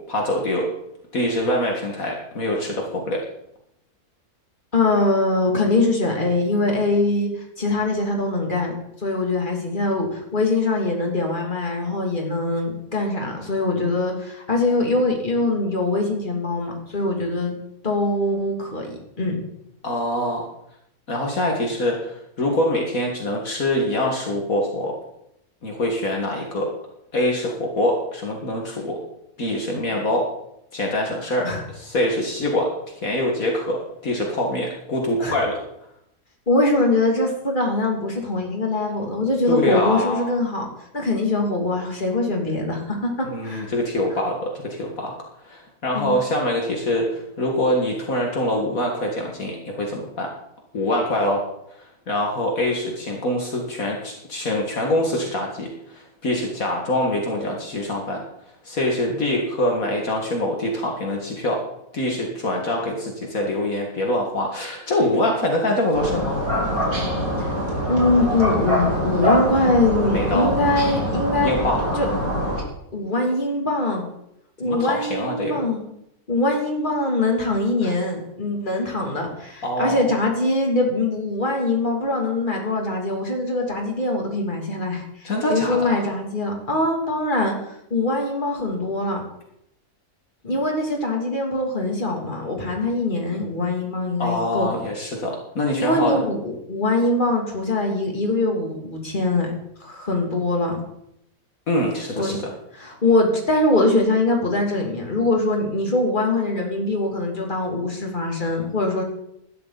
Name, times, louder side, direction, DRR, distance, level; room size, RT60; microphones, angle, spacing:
voice 1, 0.1-0.7 1.1-3.2 19.8-20.5 21.1-24.9 25.6-26.7 27.1-29.0 29.4-30.3 30.7-32.7 33.0-35.6 39.5-40.3 43.2-45.1 45.4-50.3 50.7-51.4 51.8-58.2 58.6-61.6 61.9-66.4 70.1-70.5 71.4-71.8 74.6-75.6 77.8-77.9 79.6-80.1 85.2-86.1 94.2-96.2 101.7-102.4, left 1 dB, 65° left, 0 dB, 2.4 m, -24 dB
voice 2, 4.7-8.7 9.0-17.5 17.8-19.3 31.4-31.6 35.2-35.3 36.5-40.7 40.9-43.7 45.9-46.1 67.4-67.5 67.9-71.5 72.0-72.1 72.9-74.0 74.6-75.8 76.3-87.5 87.9-89.2 90.4-94.7 95.8-99.5 99.8-100.8 102.1-102.4 102.8-109.0, left 2 dB, 30° left, 0 dB, 3.1 m, -22 dB
sound 1, 65.9-72.6, equal, 65° right, 3.9 m, -24 dB
18.0 x 12.5 x 4.1 m, 0.79 s
omnidirectional pair, 1.6 m